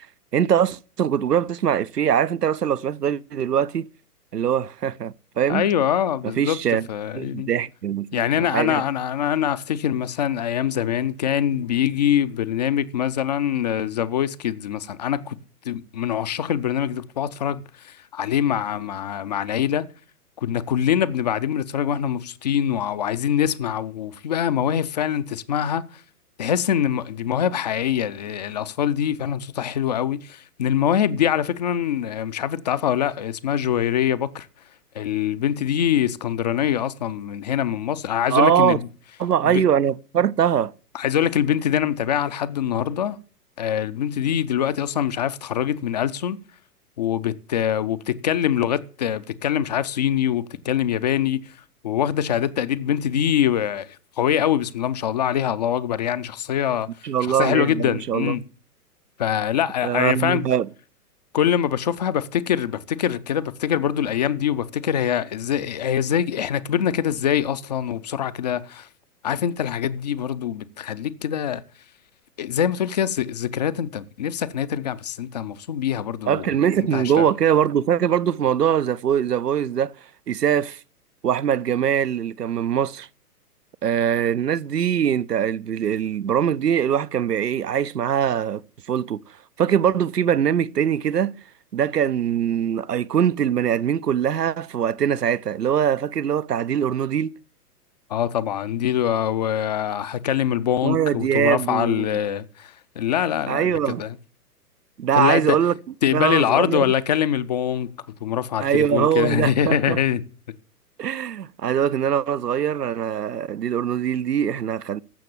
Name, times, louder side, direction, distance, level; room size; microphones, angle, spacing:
voice 1, 0.3-3.9 4.3-5.7 6.4-6.9 7.1-8.2 8.5-8.8 38.3-38.8 39.2-40.7 57.0-58.3 59.8-60.7 76.3-79.9 80.3-80.8 81.2-83.1 83.8-88.6 88.9-89.2 89.6-91.4 91.7-97.3 100.8-102.1 103.5-104.0 105.0-105.7 106.1-106.8 108.6-110.0 111.0-115.0, right 9 dB, 85° right, 0.7 m, -22 dB
voice 2, 5.5-6.6 6.9-7.5 8.1-15.4 15.6-19.9 20.4-26.0 26.4-34.5 34.9-38.9 39.4-39.6 40.9-43.2 43.6-46.4 47.0-51.6 51.8-58.4 59.2-60.5 61.3-68.9 69.2-71.6 72.4-76.5 76.9-77.3 98.1-104.2 105.1-105.6 106.0-107.9 108.2-110.2, left 9 dB, 30° left, 0.5 m, -24 dB
14.5 x 5.9 x 7.2 m
figure-of-eight pair, 120°, 47 cm